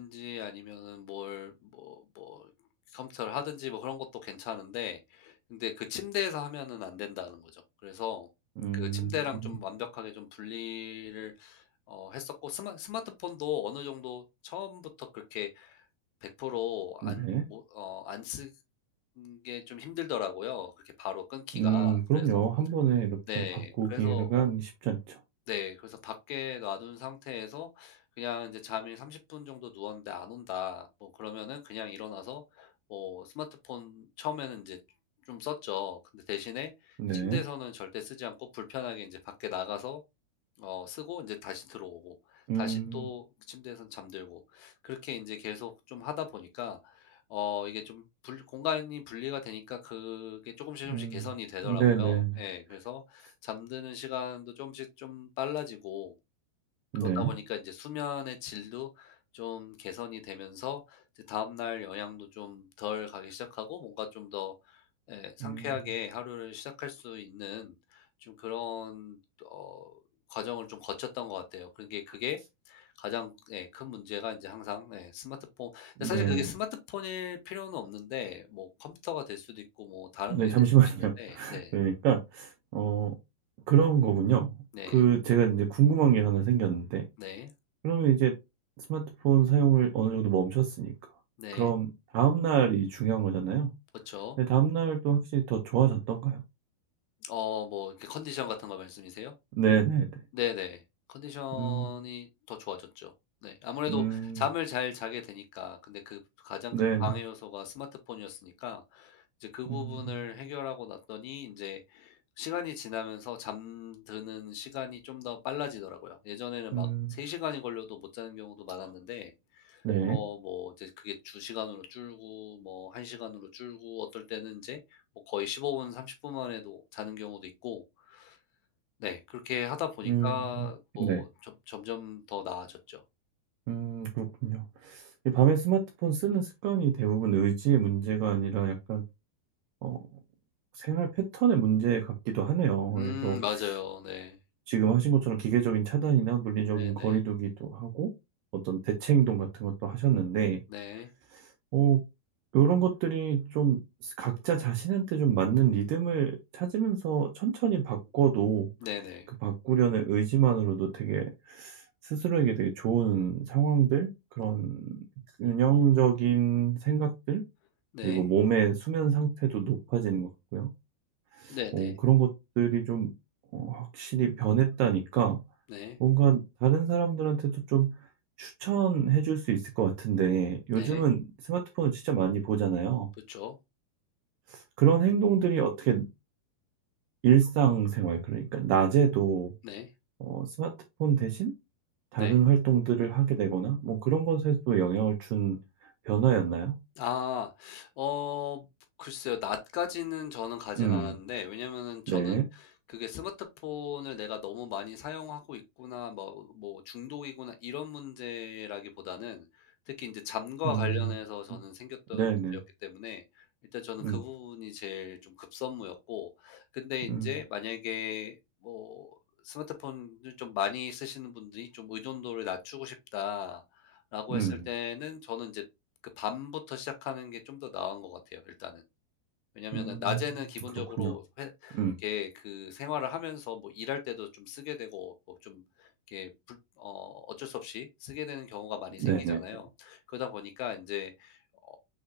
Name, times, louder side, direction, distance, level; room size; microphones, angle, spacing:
voice 1, 0.0-2.5 2.9-8.3 8.7-15.8 16.2-18.5 19.2-20.7 21.0-22.4 23.3-24.4 25.5-34.8 35.3-40.0 40.6-56.1 57.0-64.8 65.1-70.0 70.3-72.4 72.7-80.5 80.9-81.7 84.7-85.0 87.2-87.5 91.4-91.7 94.1-94.4 97.2-99.3 100.3-100.8 101.1-103.1 103.4-119.8 120.1-125.0 125.3-128.4 129.0-133.0 142.9-144.4 146.7-147.2 150.7-151.1 158.8-159.3 167.9-168.3 171.5-171.9 175.7-176.0 180.7-181.0 183.3-183.6 189.6-189.9 192.2-192.4 197.0-198.7 199.0-202.4 202.9-213.5 213.7-218.4 218.6-219.1 219.4-225.6 226.2-228.8 229.6-241.8, left 11 dB, 80° left, 2.4 m, -38 dB
voice 2, 8.6-9.1 9.4-9.5 17.0-17.4 21.5-25.2 37.0-37.4 42.5-43.1 50.9-51.3 51.6-52.3 56.9-57.3 65.4-65.7 76.0-76.5 80.3-83.2 83.7-84.5 84.9-87.1 87.8-88.3 88.8-90.9 91.5-93.7 94.4-96.4 99.5-100.1 101.6-101.9 103.9-104.4 106.7-107.1 109.7-110.0 116.7-117.1 119.8-120.2 130.1-130.7 131.0-131.2 133.7-139.0 139.8-140.0 140.8-143.4 144.7-148.1 148.5-150.6 151.3-152.0 152.5-158.7 159.4-165.1 165.4-167.4 168.0-170.7 171.4-172.3 172.6-173.1 173.5-175.4 176.0-178.0 178.4-183.1 184.5-186.1 187.2-189.5 190.2-190.7 191.0-191.5 192.1-196.8 200.8-201.1 202.1-202.5 210.7-211.1 212.1-212.6 214.0-214.2 217.1-217.3 224.3-224.6 229.7-230.2 231.0-231.1 231.7-232.0 239.0-239.4, right 9 dB, 80° right, 2.0 m, -26 dB
6.5 x 2.9 x 2.5 m
omnidirectional pair, 4.6 m